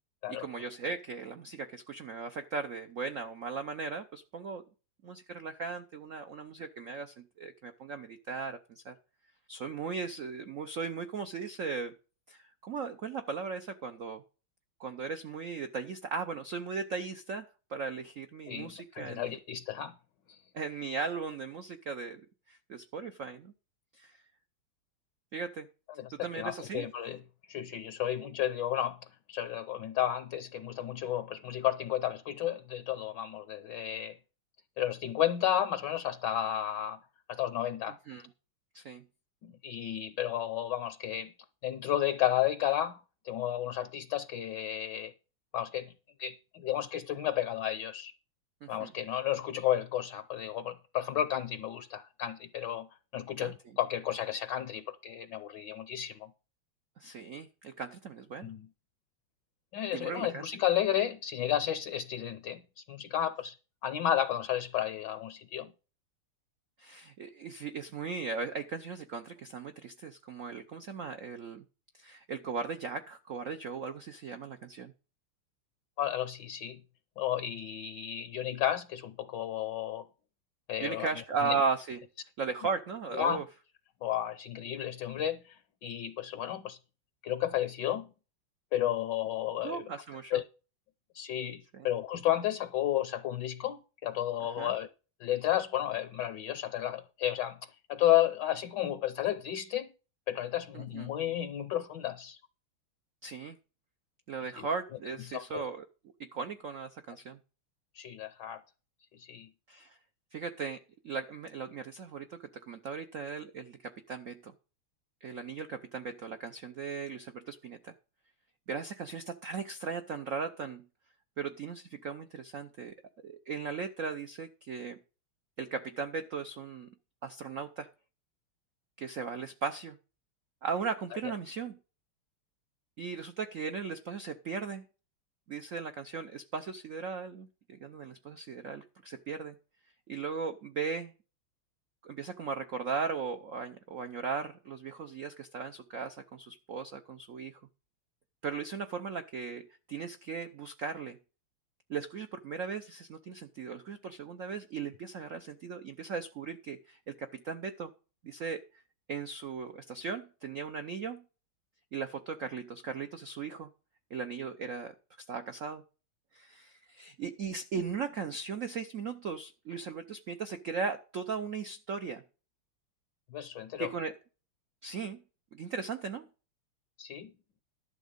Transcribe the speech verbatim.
Y Claro. como yo sé que la música que escucho me va a afectar de buena o mala manera, pues pongo música relajante, una una música que me haga sent eh, que me ponga a meditar, a pensar. Soy muy, es eh, muy soy muy, ¿cómo se dice? ¿Cómo cuál es la palabra esa cuando cuando eres muy detallista? Ah, bueno, soy muy detallista para elegir mi Sí, en música en mi detallista, ajá. en mi álbum de música de de Spotify, ¿no? Fíjate, ¿tú también eres así? Sí, sí, yo soy mucho, digo, bueno, eso lo comentaba antes, que me gusta mucho, pues, música de los cincuenta, me escucho de todo, vamos, desde de los cincuenta más o menos hasta hasta los noventa. Ujú, sí. Y pero vamos, que dentro de cada década tengo algunos artistas que, vamos, que que digamos que estoy muy apegado a ellos. Vamos, Ujú. que no no escucho cualquier cosa, pues digo, por por ejemplo, el country me gusta, country, pero no escucho Canti cualquier cosa que sea country porque me aburriría muchísimo. Sí, el country también es bueno. Mm. Eh, es Igual bueno, me es encanta. música alegre sin llegar a ser es estridente. Es música, pues, animada cuando sales por ahí a algún sitio. Y y sí, es muy hay hay canciones de country que están muy tristes, como el ¿cómo se llama? El el Cobarde Jack, Cobarde Joe, algo así se llama la canción. O algo así, sí. O y Johnny Cash, que es un poco, eh, Johnny Cash, ah, sí, la de Heart, ¿no? Uf, buah, es increíble este hombre y, pues, bueno, pues, creo que falleció, pero, uh, eh, hace mucho, eh, sí, sí. pero justo antes sacó sacó un disco que era Ajá, todo, eh, letras, bueno, eh, maravillosas, era, eh, o sea, era todo así como bastante triste, pero letras mu ujú, muy muy profundas. sí, la de Sí, Heart es se hizo icónico, ¿no? Esa canción. sí, Die Hard, sí, sí. Fíjate, la me la mi artista favorito que te comentaba ahorita era el el de Capitán Beto, El anillo del Capitán Beto, la canción de Luis Alberto Spinetta. Verás, esa canción está tan extraña, tan rara, tan pero tiene un significado muy interesante. Ah, en la letra dice que el Capitán Beto es un astronauta que se va al espacio a una a cumplir una misión, y resulta que en el espacio se pierde. Dice en la canción: "Espacio sideral", y anda en el espacio sideral porque se pierde. Y luego ve empieza como a recordar o a o a añorar los viejos días que estaba en su casa con su esposa, con su hijo. Pero lo hizo de una forma en la que tienes que buscarle. La escuchas por primera vez, dices: "No tiene sentido". La escuchas por segunda vez y le empieza a agarrar sentido, y empieza a descubrir que el Capitán Beto, dice, en su estación tenía un anillo y la foto de Carlitos. Carlitos es su hijo, el anillo era pues, estaba casado. Y y s en una canción de seis minutos, Luis Alberto Spinetta se crea toda una historia Un verso que entero. con el sí, qué interesante, ¿no? Sí.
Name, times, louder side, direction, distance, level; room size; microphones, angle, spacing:
voice 1, 0.3-4.6 5.0-8.9 9.5-11.9 12.3-14.2 14.8-19.4 20.5-22.2 22.5-23.5 23.9-24.2 25.3-25.7 26.2-26.9 38.1-38.2 38.7-39.0 48.6-48.9 53.4-53.5 57.0-58.5 59.9-60.4 66.8-71.6 71.9-74.9 80.8-82.0 82.4-83.4 89.6-90.4 91.7-91.9 94.6-94.7 100.7-101.1 103.2-103.6 104.3-105.8 106.2-107.4 109.7-110.0 110.3-110.8 111.0-112.4 112.7-114.5 115.2-117.9 118.7-120.8 121.4-122.9 123.2-125.0 125.6-126.9 127.2-127.9 129.0-130.0 130.6-131.8 133.0-134.8 135.5-139.6 140.1-141.1 142.0-147.5 148.4-151.2 151.9-157.9 158.2-158.6 159.1-161.2 161.9-163.7 164.1-164.9 165.3-165.8 166.3-172.2 173.8-174.1 174.8-175.2 175.5-176.3, right 5 dB, 75° right, 0.7 m, -37 dB
voice 2, 18.5-20.0 20.3-20.4 25.9-27.2 27.5-29.0 29.3-34.2 34.8-37.0 37.3-38.0 39.4-41.3 41.6-45.1 45.5-45.9 46.2-48.1 48.7-56.3 58.4-58.7 59.7-63.5 63.8-65.7 76.0-76.8 77.2-80.1 80.7-81.1 81.4-81.6 83.1-83.4 84.0-86.8 87.2-88.1 88.7-89.9 90.3-90.4 91.1-94.9 95.2-97.6 97.9-99.9 100.3-102.4 104.6-104.7 105.3-105.7 107.9-108.6 109.1-109.5 173.3-173.9 177.0-177.3, left 11 dB, 65° left, 1.2 m, -32 dB
12.0 x 7.2 x 5.1 m
omnidirectional pair, 2.4 m